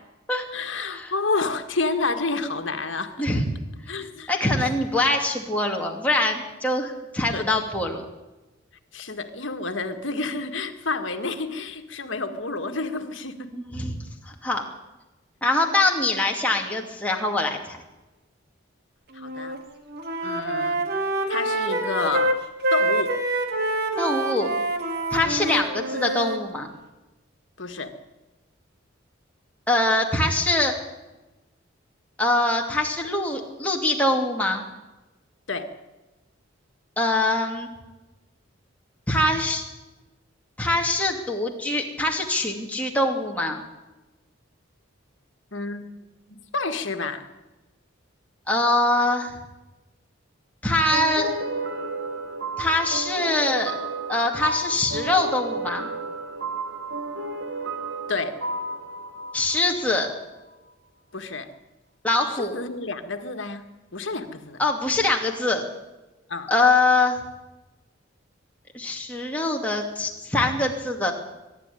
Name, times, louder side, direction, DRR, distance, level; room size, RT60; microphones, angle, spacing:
voice 1, 0.5-3.3 3.9-4.3 7.3-7.4 8.9-13.5 19.1-19.6 20.2-20.8 21.3-22.4 22.7-23.1 25.2-25.4 27.6-27.9 35.5-35.7 45.5-46.0 46.3-47.3 58.1-58.4 61.1-61.5 62.3-64.6 66.3-66.5, left 3 dB, 70° left, 7 dB, 1.8 m, -29 dB
voice 2, 3.2-3.5 4.0-8.0 13.5-14.0 14.3-14.6 15.4-17.8 24.0-24.5 25.1-26.7 29.7-30.7 32.2-34.6 37.0-37.7 39.1-39.6 40.6-43.6 48.5-49.4 50.6-51.3 52.6-53.7 54.1-55.9 59.3-60.1 62.0-62.6 64.6-65.6 66.5-67.2 68.7-71.1, left 2 dB, 5° left, 0 dB, 2.5 m, -23 dB
Wind instrument woodwind instrument, 19.2-19.6 19.9-26.4, right 1 dB, 50° right, 2.3 m, -26 dB
sound 1, 50.9-60.2, right 2 dB, 75° right, 1.5 m, -32 dB
23.0 x 11.5 x 10.0 m, 1.1 s
head